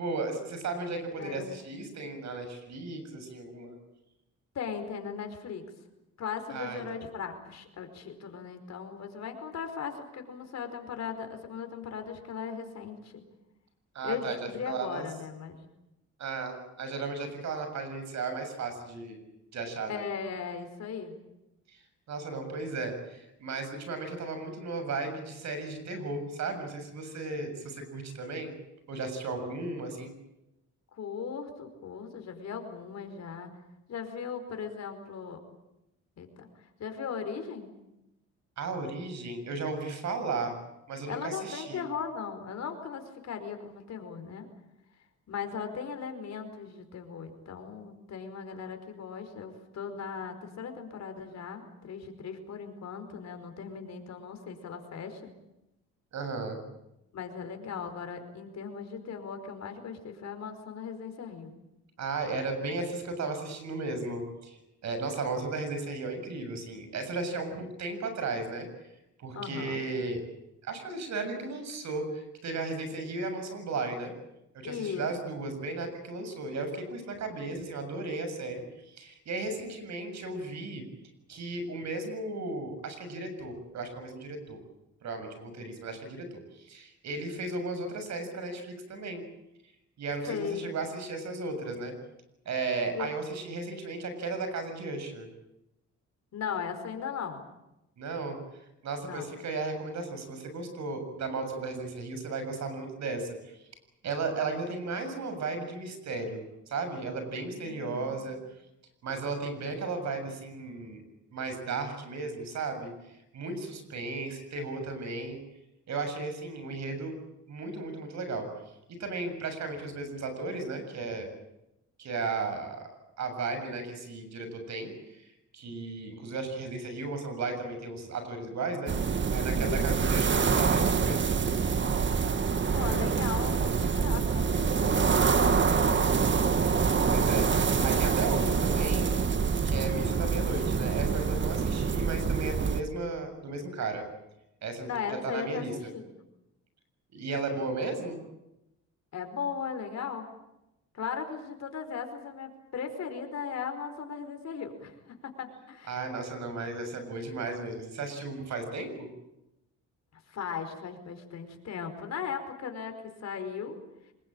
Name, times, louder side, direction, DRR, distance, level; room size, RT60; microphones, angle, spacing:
voice 1, 0.0-3.8 6.5-7.0 13.9-15.0 16.2-19.2 19.5-20.0 21.7-21.8 22.1-28.5 28.9-30.1 38.6-40.5 40.9-41.8 56.1-56.6 62.0-68.7 69.2-70.2 70.6-74.1 74.6-80.8 81.3-84.6 85.0-89.2 90.0-91.9 92.5-95.3 98.0-98.4 98.8-103.6 104.0-108.4 109.0-111.0 111.3-115.4 115.9-117.1 117.5-118.5 119.0-121.3 122.0-122.9 123.2-128.9 129.3-131.3 137.1-139.1 139.7-144.0 144.6-145.7 147.1-148.2 155.9-159.1, right 3 dB, 65° right, 8 dB, 7.0 m, -35 dB
voice 2, 1.2-1.6 4.5-5.6 6.2-13.2 14.0-15.6 19.9-21.1 30.9-33.5 33.9-35.4 36.2-37.7 41.1-44.5 45.3-55.3 57.1-61.5 69.3-69.8 74.6-75.1 90.2-90.7 92.9-93.1 96.3-97.4 99.0-99.3 107.3-108.4 129.5-130.1 132.7-136.1 144.8-146.1 149.1-150.3 150.9-156.1 160.1-163.8, left 6 dB, 60° left, 7 dB, 4.9 m, -38 dB
sound 1, 128.9-142.8, right 5 dB, 40° right, 1.7 m, -26 dB
25.5 x 22.0 x 9.0 m, 0.90 s
cardioid pair, 90°, 30 cm